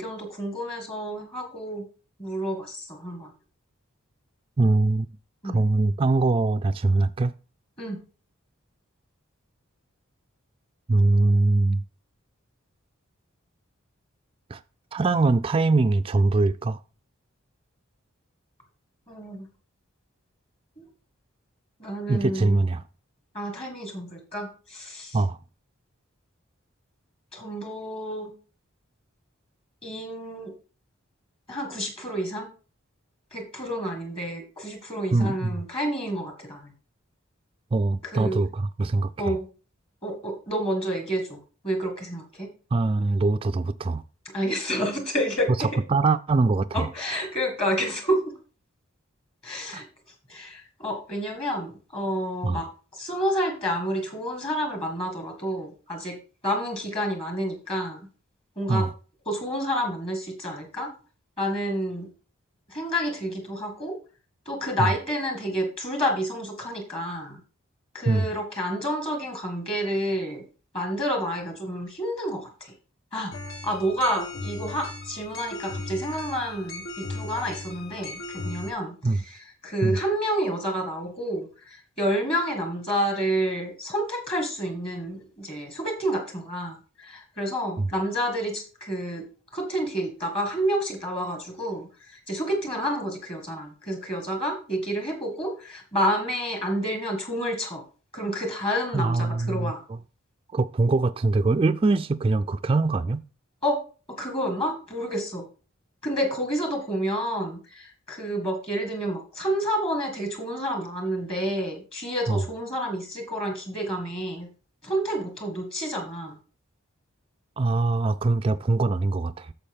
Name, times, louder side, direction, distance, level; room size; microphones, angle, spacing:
voice 1, 0.0-1.8 2.2-3.3 5.4-5.6 7.8-8.0 19.1-19.5 20.8-20.9 21.8-22.6 23.3-25.2 27.3-28.3 29.8-30.5 31.5-32.5 33.3-36.7 38.0-38.4 39.2-39.5 40.0-41.4 41.6-42.5 44.3-45.7 46.7-48.3 49.4-49.9 50.3-52.7 52.9-56.2 56.4-58.0 58.6-58.9 59.3-60.9 61.4-62.1 62.7-64.0 64.5-67.4 67.9-70.4 70.7-72.7 73.1-73.3 73.6-89.2 89.5-97.8 98.1-99.8 103.6-103.8 104.1-105.5 106.0-114.5 114.8-116.4, equal, 25° left, 1.8 m, -29 dB
voice 2, 4.6-5.1 5.4-7.3 10.9-11.8 14.5-14.6 14.9-16.8 22.1-22.8 25.1-25.4 35.1-35.6 37.7-39.1 42.7-44.0 45.9-47.2 49.7-49.8 52.4-52.7 58.7-58.9 64.8-64.9 68.1-68.3 79.0-79.2 79.8-80.0 98.9-100.0 100.5-103.2 112.3-112.4 117.6-119.5, right 3 dB, 25° right, 0.3 m, -23 dB
sound 1, 73.3-78.7, left 2 dB, 75° left, 1.4 m, -37 dB
9.8 x 6.9 x 3.6 m
head